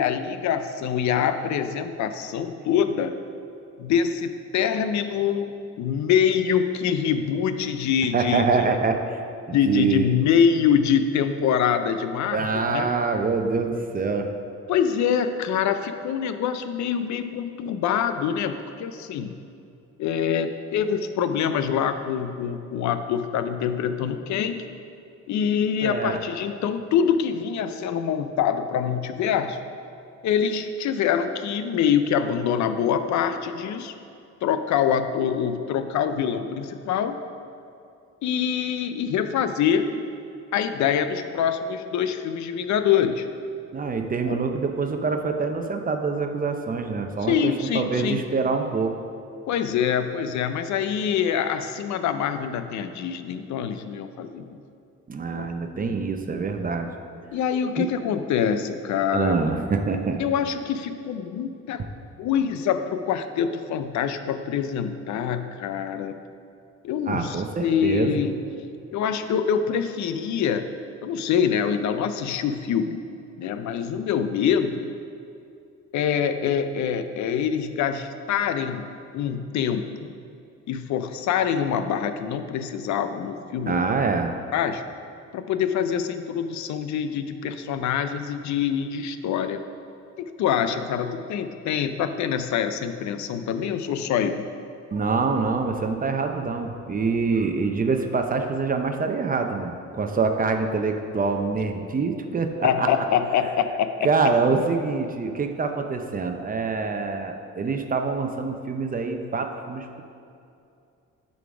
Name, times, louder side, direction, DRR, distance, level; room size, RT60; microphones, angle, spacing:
voice 1, 0.0-3.2 3.8-8.5 9.5-12.9 14.7-19.4 20.0-24.7 25.3-29.6 30.2-33.9 34.4-37.2 38.2-40.0 40.5-43.3 44.2-44.4 47.2-48.2 49.5-54.5 55.3-55.5 57.3-59.4 60.2-61.9 62.2-66.2 66.8-68.4 68.9-70.7 71.0-73.0 73.4-74.9 75.9-78.9 79.1-80.1 80.7-83.8 84.5-84.8 85.3-89.6 90.2-94.5 102.6-103.9, left 8 dB, 70° left, 10 dB, 0.5 m, -25 dB
voice 2, 8.1-9.2 9.5-10.1 12.3-14.3 25.8-26.2 43.7-48.9 55.1-56.9 57.8-57.9 59.1-60.2 67.1-68.2 83.7-84.3 94.9-102.9 104.0-110.0, right 4 dB, 30° right, 5 dB, 0.6 m, -25 dB
8.1 x 3.9 x 4.9 m, 2.5 s
cardioid pair, 90°, 30 cm